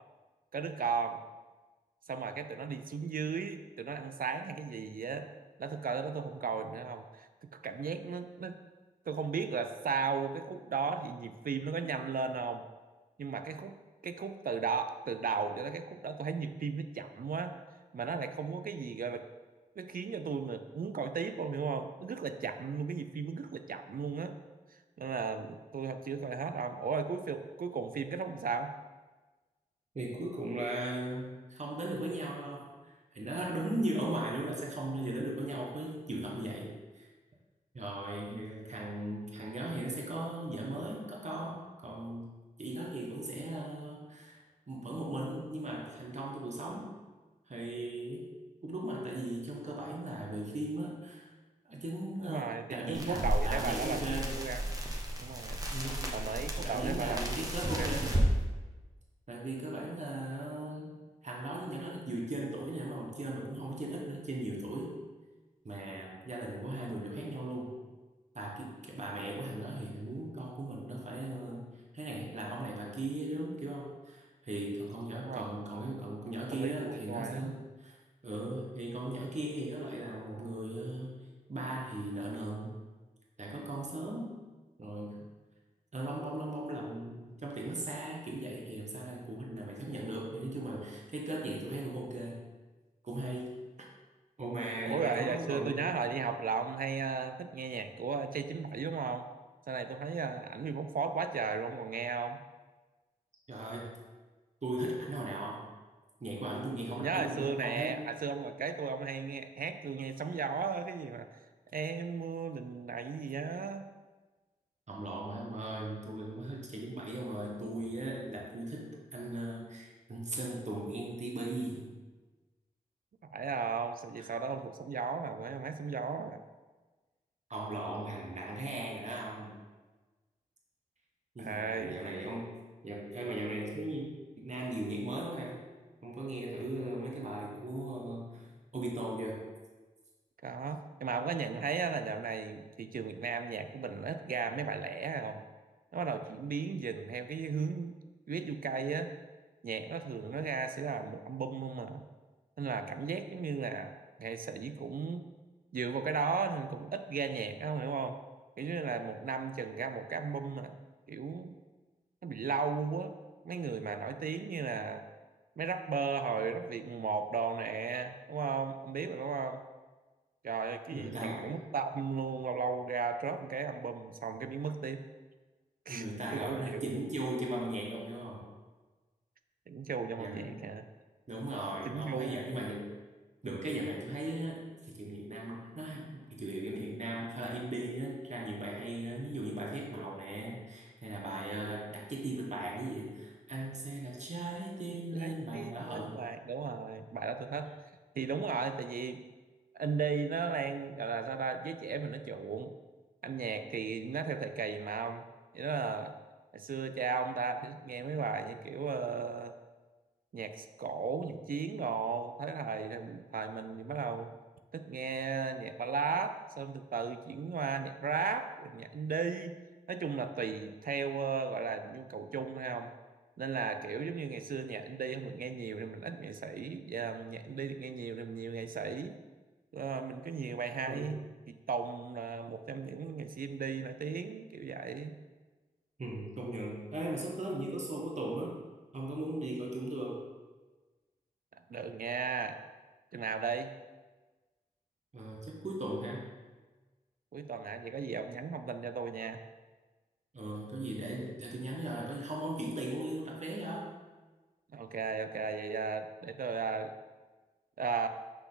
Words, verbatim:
Có đứa con, xong rồi cái tụi nó đi xuống dưới, tụi nó ăn sáng hay cái gì á, đó tôi coi đó tôi không coi nữa không, tôi có cảm giác nó, nó tôi không biết là sau cái khúc đó thì nhịp phim nó có nhanh lên không, nhưng mà cái khúc cái khúc từ đó từ đầu cho tới cái khúc đó tôi thấy nhịp phim nó chậm quá, mà nó lại không có cái gì gọi là nó khiến cho tôi mà muốn coi tiếp, không hiểu không, nó rất là chậm luôn, cái nhịp phim nó rất là chậm luôn á, nên là tôi chưa coi hết đâu. Ủa rồi cuối phim cuối cùng phim kết thúc làm sao? Thì cuối cùng là không đến được với nhau đâu. Thì nó đúng như ở ngoài luôn là sẽ không bao giờ đến được với nhau với trường hợp như vậy. Rồi thằng thằng nhớ thì nó sẽ có vợ mới, có con, còn chị nó thì cũng sẽ ờ, vẫn một mình nhưng mà thành công trong cuộc sống. Thì cũng đúng mà, tại vì trong cơ bản là về phim á, chính Đúng ờ, rồi, thì cảm giác khúc là đầu thì thấy đạo bà diễn rất là ok. thương ra. Đúng rồi, Ừ. đồng ý, khúc Đạo đầu thấy diễn bà rất là là thiết kế ok. ok, tại vì cơ bản là thằng đó những nó vừa trên tuổi này mà còn chơi, mà cũng không có trên ít nữa, trên nhiều tuổi, mà gia đình của hai người đều khác nhau luôn. Bà cái, cái bà mẹ của thằng đó thì muốn con của mình nó phải ờ, thế này làm ông này bà kia đúng kiểu không, thì còn con nhỏ Đúng rồi, còn còn cái còn con nhỏ tâm lý kia á, của thì con nó sẽ, ai. ừ, thì con nhỏ kia thì nó lại là một người ờ, ba thì nợ nần, lại có con sớm, rồi nó lóng bóng lóng bóng làm trong tiệm massage kiểu vậy, thì làm sao là phụ huynh nào mà chấp nhận được. Thì nói chung là cái kết vậy tôi thấy cũng ok, cũng hay. Ồ mà Ủa với lại rồi hồi xưa tôi nhớ còn, hồi đi học là ông hay ờ, thích nghe nhạc của J chín bảy đúng không? Sau này tôi thấy ờ, ảnh bị bóc phốt quá trời luôn, còn nghe không? trời ơi, tôi thích ảnh hồi nào, nhạc của ảnh tôi nghe không Nhớ hồi xưa không nè, hồi hết. xưa ông là cái tôi ông hay nghe hát tôi nghe sóng gió á, cái gì mà em mưa đình này gì á. Không lộn mà em ơi, tôi đừng có thích chị bảy ông ơi, tôi á là tôi thích anh ờ, anh Sơn Tùng em tê pê. Phải không? Sao vậy, sau đó ông thuộc sóng gió mà mới ông hát sóng gió mà. Học lộn thằng Đặng Thái An nữa không, nhưng mà dạo Ê, này ông, dạo, em mà dạo này thấy Việt Nam nhiều nhạc mới quá ha. Ông có nghe thử ờ, mấy cái bài của uh, Obito chưa? có. Nhưng mà ông có nhận thấy á là dạo này thị trường Việt Nam nhạc của mình nó ít ra mấy bài lẻ hay không? Nó bắt đầu chuyển biến dần theo cái hướng u ét u ca á. Nhạc nó thường nó ra sẽ là một album không mà. Nên là cảm giác giống như là nghệ sĩ cũng dựa vào cái đó nên cũng ít ra nhạc á, hiểu không? Kiểu như là một năm chừng ra một cái album mà kiểu nó bị lâu quá. Mấy người mà nổi tiếng như là mấy rapper hồi Rap Việt mười một đồ nè, đúng không? Không biết rồi đúng không? Trời ơi, cái Người gì ta, hỏng mất tâm luôn, lâu lâu ra drop một cái album xong cái biến mất tiếp. người ta Tôi gọi cũng là hiểu. chỉnh chu cho âm nhạc không, đúng không? Chỉnh chu cho một Dạ, nhạc hả? đúng rồi, Chỉnh ông chu. thấy vậy. Nhưng mà được cái vậy tôi thấy á, thị trường Việt Nam nó, thị trường Việt Nam hay là indie á, ra nhiều bài hay á, ví dụ như bài Phép Màu nè, hay là bài ờ, đặt trái tim lên bàn cái gì, anh sẽ đặt trái tim Trái lên bàn đó. tim lên Ừ. bàn, đúng rồi, bài đó tôi thích. Thì đúng rồi, tại vì indie nó đang gọi là sao ta, giới trẻ mình nó chuộng. Âm nhạc thì nó theo thời kỳ mà không, vậy đó là hồi xưa cha ông ta thích nghe mấy bài như kiểu ờ, nhạc cổ, nhạc chiến đồ, thế thời thời mình thì bắt đầu thích nghe nhạc ballad, xong từ từ chuyển qua nhạc rap, rồi nhạc indie. Nói chung là tùy theo ờ, gọi là nhu cầu chung hay không, nên là kiểu giống như ngày xưa nhạc indie không được nghe nhiều thì mình ít nghệ sĩ, giờ nhạc indie được nghe nhiều thì mình nhiều nghệ sĩ. Ờ, mình có nhiều bài hay, Ừ. thì Tùng là một trong những nghệ sĩ indie nổi tiếng kiểu vậy. Ừ, công nhận. Ê, mà sắp tới hình như có show của Tùng á, ông có muốn đi coi chúng tôi không? Được nha, chừng nào đi? Ờ, chắc cuối tuần hả? Cuối tuần hả? Vậy có gì ông nhắn thông tin cho tôi nha. Ờ, có gì để, để tôi nhắn rồi, có gì không ông chuyển tiền luôn đi đặt vé đó. Ok ok, vậy à, để tôi à, à,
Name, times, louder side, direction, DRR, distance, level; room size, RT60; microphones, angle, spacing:
voice 1, 0.5-1.2 2.1-5.3 5.6-8.6 9.1-12.6 13.2-17.6 17.9-19.3 19.8-24.4 25.0-28.7 52.2-54.6 55.2-55.6 56.1-58.0 75.2-75.5 76.5-77.5 94.8-99.3 99.7-102.4 106.9-111.3 111.7-113.9 123.3-126.4 131.4-132.0 140.4-145.4 145.9-148.0 148.3-149.1 149.6-152.0 152.6-153.9 154.2-155.3 155.7-158.2 158.6-160.8 161.1-161.6 162.2-163.1 163.4-165.0 165.6-169.6 170.4-175.0 175.9-176.1 176.3-177.0 179.7-180.8 181.9-182.4 195.1-197.7 198.2-199.2 199.7-202.7 203.2-205.3 205.5-206.1 206.5-209.5 210.3-214.3 214.7-219.6 219.9-222.9 223.4-229.1 229.7-231.2 231.5-235.2 241.7-242.6 243.1-243.7 247.3-249.4 254.7-256.9 257.8-258.1, right 5 dB, 80° right, 9 dB, 0.4 m, -36 dB
voice 2, 29.9-37.1 37.7-42.3 42.6-46.9 47.5-48.3 48.6-51.3 51.6-54.3 55.7-56.2 56.6-58.3 59.3-65.0 65.6-67.8 68.3-78.0 78.2-81.2 81.5-82.8 83.4-84.4 84.8-85.2 85.9-92.4 93.0-93.6 94.4-96.0 103.5-104.0 104.6-105.7 106.2-108.0 114.9-121.9 127.5-129.5 131.3-135.6 136.0-139.4 170.9-171.4 175.9-178.5 180.2-180.6 181.3-182.9 183.4-196.2 230.9-231.2 236.0-238.6 238.9-240.2 245.1-246.3 250.3-253.9, right 1 dB, 55° right, -2 dB, 1.2 m, -38 dB
sound 1, 52.9-58.3, equal, 25° right, 1.2 m, -34 dB
6.2 x 5.7 x 3.9 m, 1.3 s
wide cardioid pair, 80°, 14 cm